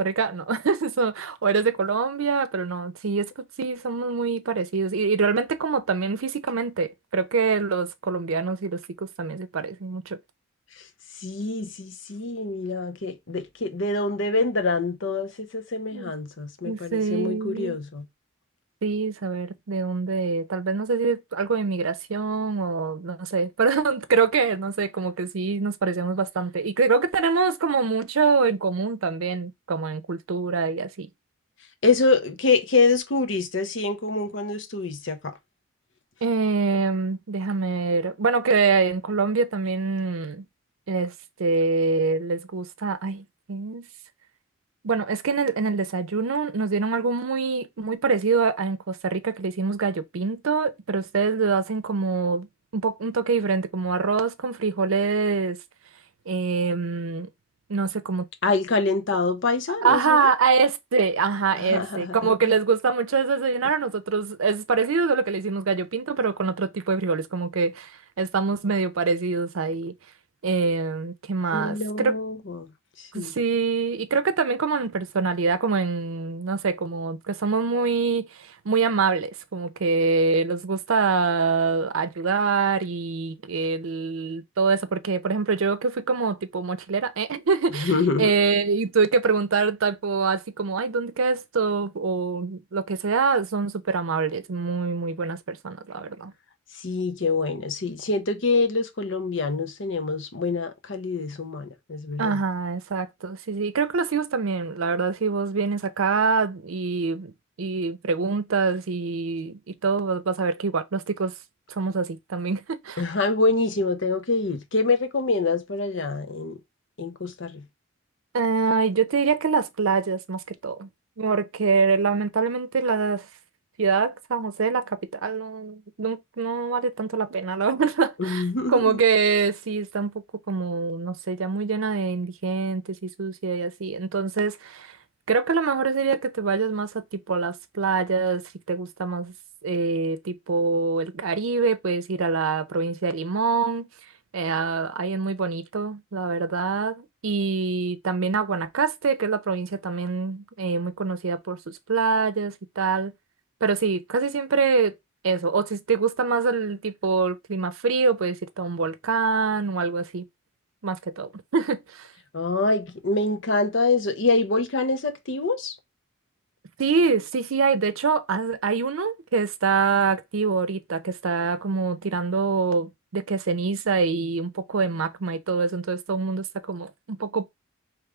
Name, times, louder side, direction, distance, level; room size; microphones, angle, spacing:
voice 1, 0.0-10.2 15.9-16.1 16.6-17.8 18.8-31.1 36.2-40.5 40.9-41.1 41.4-43.9 44.8-52.5 52.7-55.6 56.3-57.3 57.7-58.3 59.8-67.9 68.2-69.9 70.4-72.1 73.1-78.3 78.6-87.9 88.2-96.3 102.2-107.3 107.6-111.3 111.7-113.0 118.3-120.9 121.2-123.3 123.8-128.4 128.7-135.0 135.3-139.3 139.6-143.9 144.3-151.6 151.9-153.1 153.6-154.9 155.2-160.2 160.8-162.1 166.8-177.5, right 4 dB, 90° right, 0.6 m, -24 dB
voice 2, 11.2-18.0 31.8-35.3 58.4-60.3 61.5-62.6 71.5-72.7 73.0-73.3 87.7-88.3 96.8-102.4 113.0-116.6 117.0-117.6 128.2-129.0 162.3-165.7, left 3 dB, 65° left, 0.8 m, -25 dB
3.3 x 3.2 x 4.8 m
head